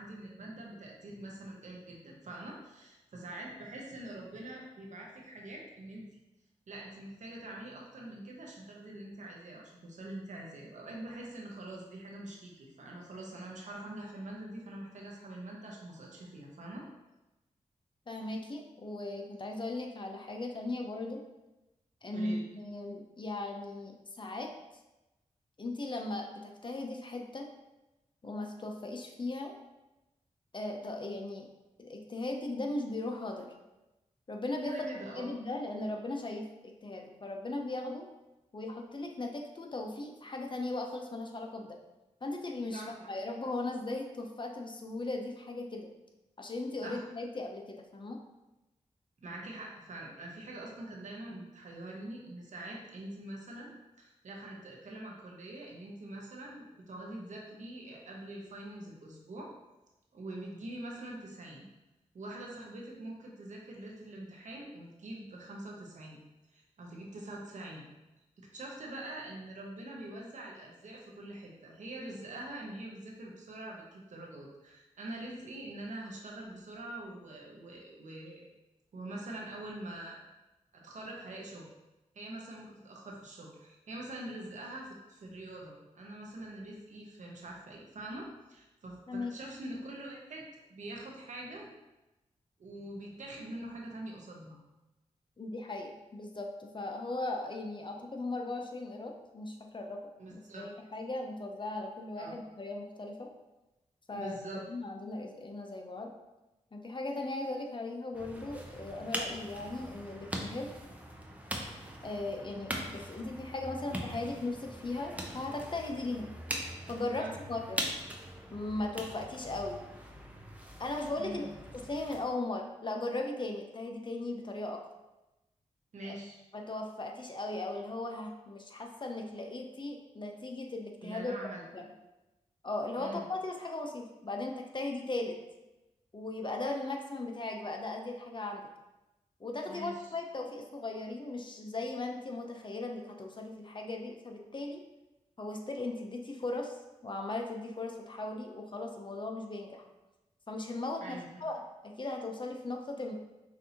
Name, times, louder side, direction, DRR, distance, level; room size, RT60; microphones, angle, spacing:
voice 1, 0.0-6.1 6.7-16.9 22.1-22.5 34.6-35.4 42.7-43.2 46.8-47.1 49.2-53.7 54.0-59.5 60.1-61.7 62.1-66.2 66.5-67.9 68.4-78.4 78.9-80.2 80.7-81.7 82.1-91.7 92.6-94.6 100.2-100.6 102.2-102.4 104.1-104.7 117.2-117.4 121.2-121.4 125.9-126.4 131.0-131.6 133.0-133.2 139.7-140.1 151.0-151.4, right 1 dB, 75° right, -2 dB, 0.9 m, -44 dB
voice 2, 18.1-21.2 22.0-24.5 25.6-27.5 28.2-29.6 30.5-31.5 31.8-33.5 34.3-34.7 35.2-38.1 38.5-41.8 42.2-42.8 43.1-45.9 46.4-48.2 89.1-89.3 95.4-100.0 100.3-103.3 104.1-106.1 106.7-110.7 112.0-116.3 116.9-117.8 118.5-119.8 120.8-121.5 121.9-124.8 126.1-126.2 126.5-131.4 131.7-131.9 132.6-135.4 136.1-138.6 139.4-144.8 145.4-146.7 147.0-149.8 150.5-153.1, left 2 dB, 40° left, 2 dB, 0.7 m, -38 dB
sound 1, 108.1-122.2, equal, 10° right, 0.7 m, -42 dB
5.8 x 2.7 x 2.9 m, 1.0 s
cardioid pair, 45°, 13 cm